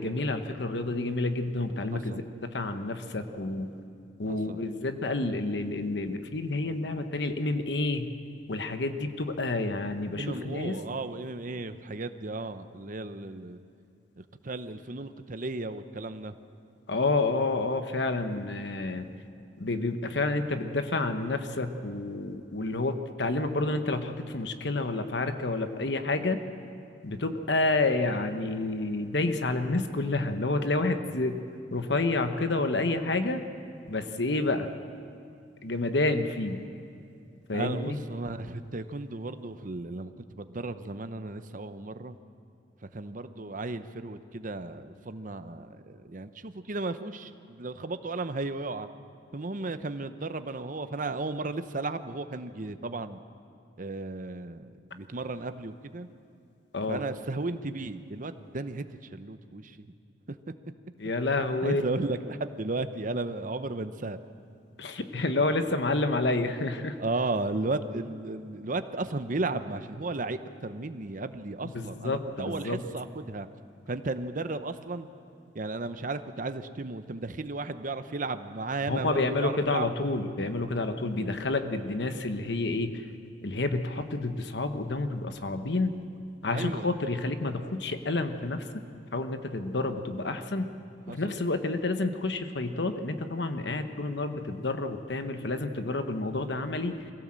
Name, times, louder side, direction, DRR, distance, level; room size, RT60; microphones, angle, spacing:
voice 1, 0.0-3.8 4.2-8.1 8.5-10.8 16.9-19.1 19.6-26.4 27.0-31.4 31.7-33.4 33.9-34.7 35.6-36.6 37.5-38.0 56.7-57.0 61.0-61.8 64.8-67.0 71.6-72.8 78.9-83.0 83.4-86.0 86.4-88.6 89.1-90.7 91.1-97.0, left 2 dB, 70° left, 8 dB, 1.1 m, -29 dB
voice 2, 1.9-2.3 4.3-4.6 10.2-13.6 14.4-16.3 37.5-42.2 42.8-48.9 49.3-53.2 53.8-56.1 56.9-58.8 59.1-59.9 60.3-60.4 61.6-64.2 67.0-73.5 73.9-75.1 75.5-79.9 86.5-86.9 91.1-91.4, right 2 dB, 50° right, 10 dB, 0.8 m, -34 dB
23.5 x 16.5 x 7.6 m, 2.6 s
head